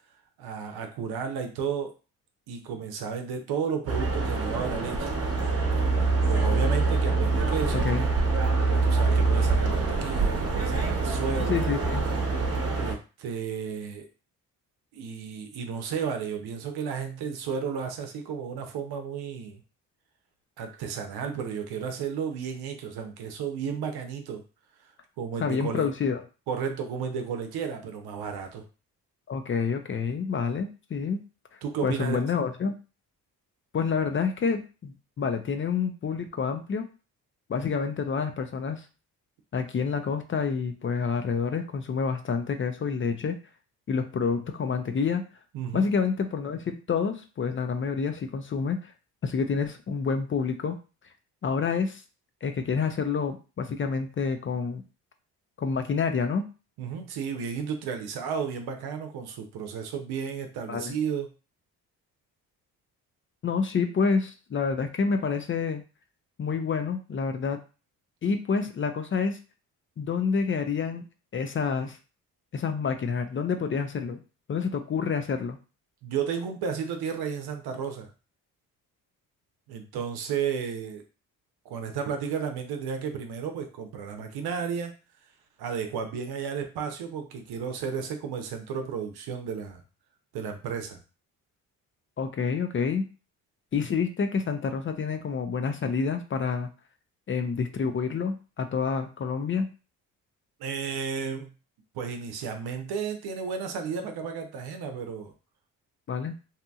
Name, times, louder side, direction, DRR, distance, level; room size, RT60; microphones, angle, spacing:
voice 1, 0.4-1.9 2.5-5.1 6.3-7.9 8.7-11.6 12.8-14.1 14.9-19.6 20.6-24.4 25.2-25.9 26.5-28.6 31.6-32.2 45.5-45.9 56.8-61.3 76.0-78.1 79.7-81.0 81.6-84.9 85.6-89.8 90.3-91.0 100.6-101.5 101.9-105.3, right 6 dB, 70° right, 5 dB, 0.7 m, -33 dB
sound 1, 3.9-12.9, right 3 dB, 35° right, 0.9 m, -25 dB
voice 2, 7.7-8.1 11.4-12.0 25.4-26.2 29.3-31.2 31.8-32.7 33.7-36.8 37.5-38.8 39.5-43.4 43.9-45.2 45.7-48.9 49.2-50.8 51.4-52.0 52.4-54.8 55.6-56.4 60.7-60.9 63.4-65.8 66.4-67.6 68.2-69.4 70.0-71.0 71.3-72.0 72.5-74.2 74.5-75.6 92.2-93.0 93.7-96.7 97.3-99.7 106.1-106.4, left 5 dB, 30° left, 7 dB, 0.5 m, -28 dB
2.8 x 2.6 x 2.3 m, 0.33 s
supercardioid pair, 55°, 39 cm